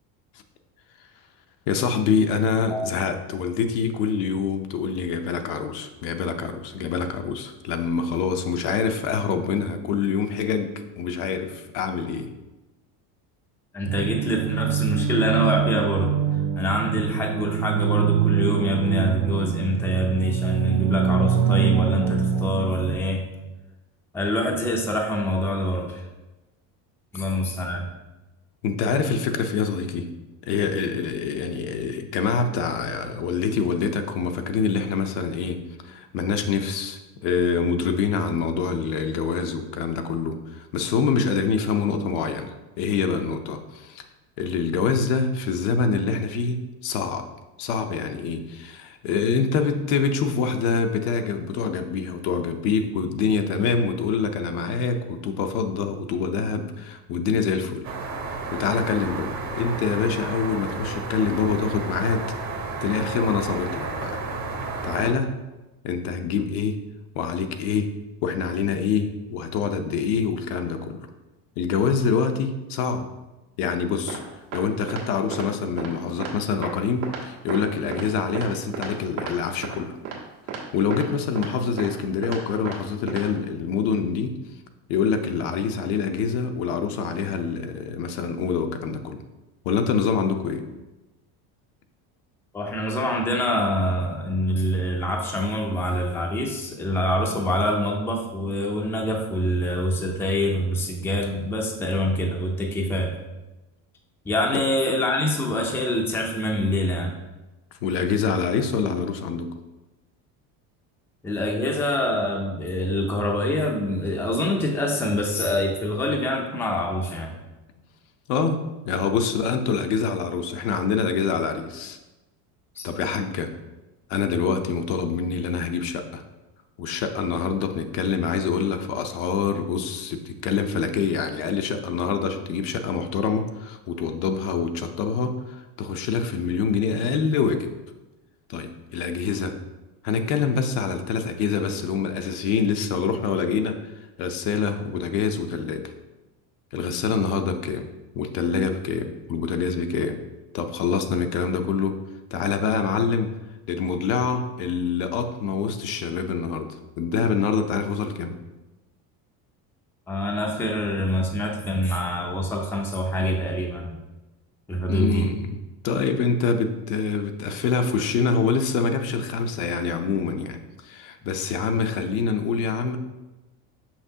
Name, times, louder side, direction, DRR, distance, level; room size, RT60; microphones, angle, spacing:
voice 1, 1.7-12.3 28.6-30.1 30.4-44.0 44.4-47.2 47.6-57.9 58.3-62.2 62.8-64.2 64.8-65.3 65.8-66.8 67.1-67.9 68.2-71.1 71.6-73.1 73.6-74.2 74.5-79.9 80.7-84.4 84.9-89.2 89.6-90.6 104.5-104.6 107.8-109.5 118.3-122.0 122.8-123.5 124.1-126.2 126.8-137.7 138.5-139.6 140.0-143.8 144.2-145.9 146.7-147.9 148.2-150.2 150.5-152.0 152.3-153.3 153.7-156.7 157.0-158.4 164.9-165.6 165.8-170.6 170.8-173.0, left 6 dB, 70° left, 6 dB, 0.7 m, -25 dB
voice 2, 13.7-16.2 16.6-23.3 24.1-26.0 27.1-27.9 92.5-103.1 104.3-107.1 111.2-117.4 122.8-122.9 160.1-164.0 164.7-165.3, equal, 5° left, 0 dB, 0.4 m, -25 dB
sound 1, 13.9-23.0, right 8 dB, 65° right, 0.7 m, -24 dB
sound 2, 57.8-65.1, right 3 dB, 45° right, 0.9 m, -32 dB
sound 3, 74.1-74.2 74.5-74.6 74.9-75.0 75.3-75.4 75.8-75.9 76.2-76.3 76.6-76.7 77.0-77.2 77.5-77.6 77.9-78.0 78.3-78.5 78.7-78.9 79.2-79.3 79.6-79.8 80.0-80.2 80.5-80.6 80.9-81.0 81.3-81.5 81.8-81.9 82.2-82.4 82.6-82.8 83.1-83.2, right 7 dB, 85° right, 1.6 m, -32 dB
5.9 x 5.8 x 2.8 m, 1.1 s
cardioid pair, 145°, 42 cm